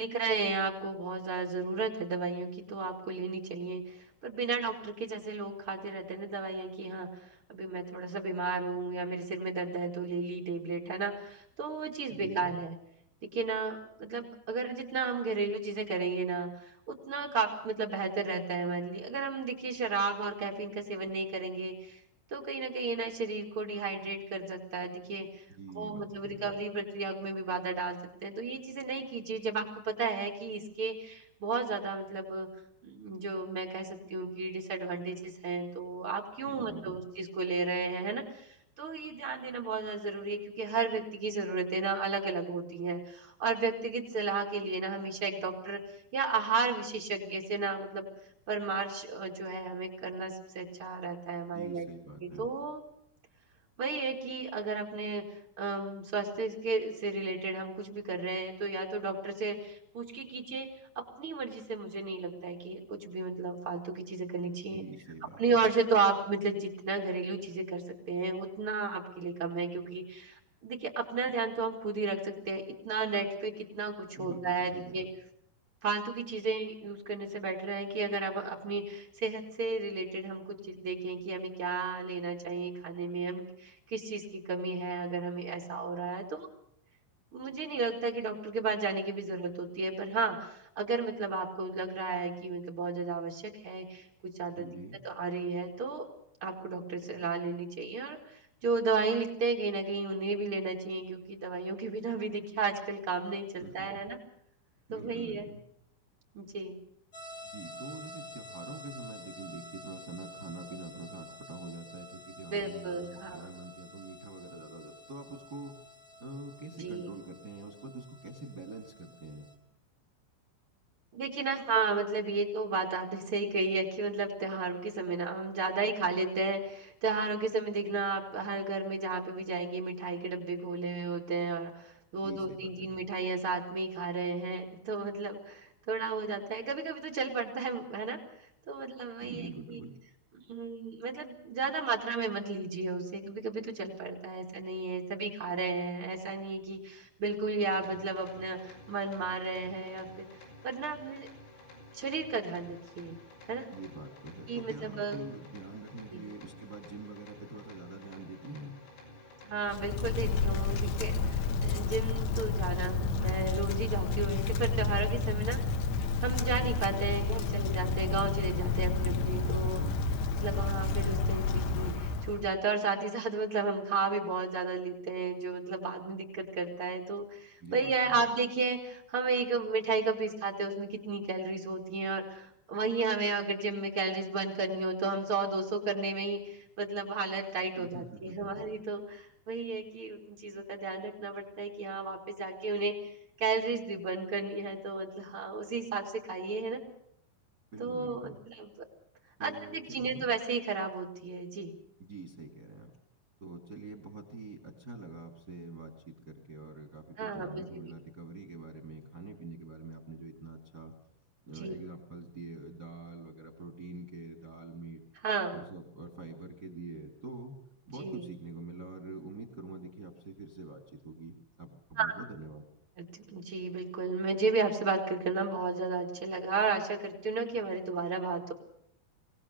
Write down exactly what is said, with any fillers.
देख रहे हैं आपको बहुत ज़्यादा ज़रूरत है दवाइयों की तो आपको लेनी चाहिए। पर बिना डॉक्टर के जैसे लोग खाते रहते हैं ना दवाइयाँ कि हाँ, अभी मैं थोड़ा-सा बीमार हूँ या मेरे सिर में दर्द है तो ले ली टेबलेट, है ना? तो वो चीज़ बेकार है। देखिए ना मतलब अगर जितना हम घरेलू चीज़ें करेंगे ना, उतना काफ़ी मतलब बेहतर रहता है हमारे लिए। अगर हम देखिए शराब और कैफ़ीन का सेवन नहीं करेंगे, तो कहीं न कहीं ये ना शरीर को डिहाइड्रेट कर सकता है। देखिए वो जी, मतलब बिल्कुल। रिकवरी प्रक्रिया में भी बाधा डाल सकते हैं। तो ये चीज़ें नहीं कीजिए जब आपको पता है कि इसके बहुत ज़्यादा मतलब उम, जो मैं कह सकती हूँ कि डिसएडवांटेजेस हैं, तो आप क्यों मतलब उस चीज़ को ले रहे हैं, है ना? तो ये ध्यान देना बहुत ज़्यादा ज़रूरी है क्योंकि हर व्यक्ति की ज़रूरतें ना अलग-अलग होती हैं और व्यक्तिगत सलाह के लिए ना हमेशा एक डॉक्टर या आहार विशेषज्ञ से ना मतलब परामर्श अ, जो है हमें करना सबसे अच्छा रहता है हमारे जी, लाइफ सही के लिए। बात है। तो वही है कि अगर अपने अम, स्वास्थ्य के से रिलेटेड हम कुछ भी कर रहे हैं, तो या तो डॉक्टर से पूछ के कीजिए। अपनी मर्ज़ी से मुझे नहीं लगता है कि कुछ भी मतलब फ़ालतू की चीज़ें करनी चाहिए। जी, सही बात अपनी है। ओर से तो आप मतलब जितना घरेलू चीज़ें कर सकते हैं, उतना आपके लिए कम है क्योंकि देखिए अपना ध्यान तो हम खुद ही रख सकते हैं। इतना नेट पे कितना कुछ होता है जी, देखिए फालतू की चीज़ें यूज़ करने से बेटर है कि अगर हम अपनी सेहत से रिलेटेड हम कुछ चीज़ देखें कि हमें क्या लेना चाहिए खाने में, हम किस चीज़ की कमी है, अगर हमें ऐसा हो रहा है, तो मुझे नहीं लगता कि डॉक्टर के पास जाने की भी ज़रूरत होती है। पर हाँ, अगर मतलब आपको लग रहा है कि मतलब बहुत ज़्यादा आवश्यक है, कुछ ज़्यादा जी। दिक्कत आ रही है, तो आपको डॉक्टर से सलाह लेनी चाहिए और जो दवाई लिखते हैं कहीं न कहीं उन्हें भी लेना चाहिए क्योंकि दवाइयों के बिना भी देखिए आजकल काम नहीं चलता है, है ना? तो बिल्कुल, वही है। बिल्कुल। जी। जी, तो जैसे त्योहारों के समय लेकिन देखिए थोड़ा-सा ना खाना-पीना थोड़ा-सा अटपटा हो जाता है क्योंकि त्योहारों में जब बिल्कुल, सब्जियाँ हाँ। बनती हैं तो मीठा वगैरह ज़्यादा हो जाता है। तो आप उसको अ, कैसे जी। कंट्रोल करते हैं? उसके बाद उसको कैसे बैलेंस करते हैं? देखिए ना हाँ, मतलब ये तो बात आपने सही कही है कि मतलब त्योहारों के समय ना हम ज़्यादा ही खा लेते हैं। त्योहारों के समय देखना आप हर घर में जहाँ पे भी जाएँगे मिठाई के डब्बे खोले हुए होते हैं और दो जी, दो सही बात है। तीन तीन मिठाइयाँ साथ में ही खा रहे हैं। तो मतलब थोड़ा हो जाता है, कभी-कभी तो चल पड़ता है, है ना? तो मतलब वही है बिल्कुल, कि बिल्कुल। उम, मतलब ज़्यादा मात्रा में मत लीजिए उसे, कभी-कभी तो चल पड़ता है, ऐसा नहीं है सभी खा रहे हैं, ऐसा नहीं है कि बिल्कुल ही आप मतलब अपना मन मार रहे हैं या फिर पर ना अपने शरीर का ध्यान रखिए, है ना? ये बात तो है। कि तो क्या मतलब आप ध्यान रखने के जी। लिए उसके बाद जिम वगैरह पे थोड़ा-सा ज़्यादा ध्यान देती हैं? हाँ, बिल्कुल देती हूँ। देखिए अ, जिम तो जाना मैं रोज़ ही जाती हूँ वैसे पर त्योहारों के समय ना हम जा नहीं पाते हैं, घर चले जाते हैं, गाँव चले जाते हैं अपने-अपने तो मतलब वहाँ फिर उस तरीके की छूट जाता है और साथ ही साथ मतलब हम खा भी बहुत ज़्यादा लेते हैं जो मतलब बाद में दिक्कत करता है। तो ये वही बात है, तो है। आप देखिए हम एक मिठाई का पीस खाते हैं उसमें कितनी कैलोरीज़ होती हैं और वहीं हमें अगर जिम में कैलोरीज़ बर्न करनी हो तो हम सौ दो सौ करने में ही मतलब हालत टाइट हो जाती है हमारी तो वही है कि उन चीज़ों का ध्यान रखना पड़ता है कि हाँ, वापस जाके उन्हें कैलोरीज़ भी बर्न करनी है तो मतलब हाँ, उसी हिसाब से खाइए, है ना? बिल्कुल, तो बिल्कुल। मतलब तो अत्यधिक चीज़ें चलिए तो वैसे ही खराब होती है। जी। जी, सही कह रहे हैं आप। तो चलिए बहुत ही अच्छा लगा आपसे बातचीत करके और काफ़ी कुछ हाँ, हाँ, जानने को मुझे भी। मिला रिकवरी के बारे में, खाने-पीने के बारे में आपने जो इतना अच्छा अ, जी। एग्ज़ाम्पल्स दिए दाल वगैरह प्रोटीन के, दाल, मीट और हाँ। सब और फाइबर के दिए, तो बहुत कुछ जी। सीखने को मिला और उम्मीद करूँगा देखिए आपसे फिर से बातचीत होगी। आपका हाँ। बहुत-बहुत धन्यवाद। अच्छा, जी, बिल्कुल। मुझे भी आपसे बात कर कर ना बहुत ज़्यादा अच्छा लगा और आशा करती हूँ ना कि हमारी दोबारा बात हो।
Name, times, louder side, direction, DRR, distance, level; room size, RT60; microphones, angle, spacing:
voice 1, 0.0-12.7 13.3-22.0 22.3-25.4 25.7-32.5 32.8-48.1 48.5-51.9 52.2-52.8 53.8-60.7 60.9-64.8 65.4-75.1 75.8-86.5 87.3-94.7 95.0-96.0 96.4-104.2 104.9-105.5 106.3-106.8 112.5-113.5 116.8-117.1 121.1-138.2 138.7-139.8 140.5-150.2 150.6-151.3 151.9-153.2 153.5-153.7 154.5-155.2 156.1-156.2 159.4-165.6 165.9-169.8 170.3-193.1 193.4-196.8 197.8-198.7 199.4-201.7 207.2-207.6 211.5-211.7 215.2-215.6 218.0-218.2 222.0-222.1 223.0-228.5, right 4 dB, 70° right, -1 dB, 1.2 m, -33 dB
voice 2, 12.1-12.5 25.5-26.5 36.4-37.0 51.5-52.5 64.7-65.6 74.1-75.1 94.6-95.0 103.6-103.9 104.9-105.6 107.4-115.7 116.2-119.5 132.1-132.9 139.2-139.9 153.7-158.8 169.6-170.5 177.6-178.2 187.8-188.6 197.7-198.4 199.4-200.3 202.0-202.9 203.4-210.9 211.5-215.0 215.5-217.6 217.9-222.6, right 3 dB, 40° right, 6 dB, 1.4 m, -45 dB
sound 1, 107.1-119.6, left 1 dB, 50° left, 1.2 m, -50 dB
sound 2, 147.6-161.3, left 1 dB, 90° left, 9.2 m, -53 dB
Wind, 159.7-172.5, left 4 dB, 70° left, 3.1 m, -30 dB
23.5 x 17.5 x 6.6 m, 0.73 s
omnidirectional pair, 6.0 m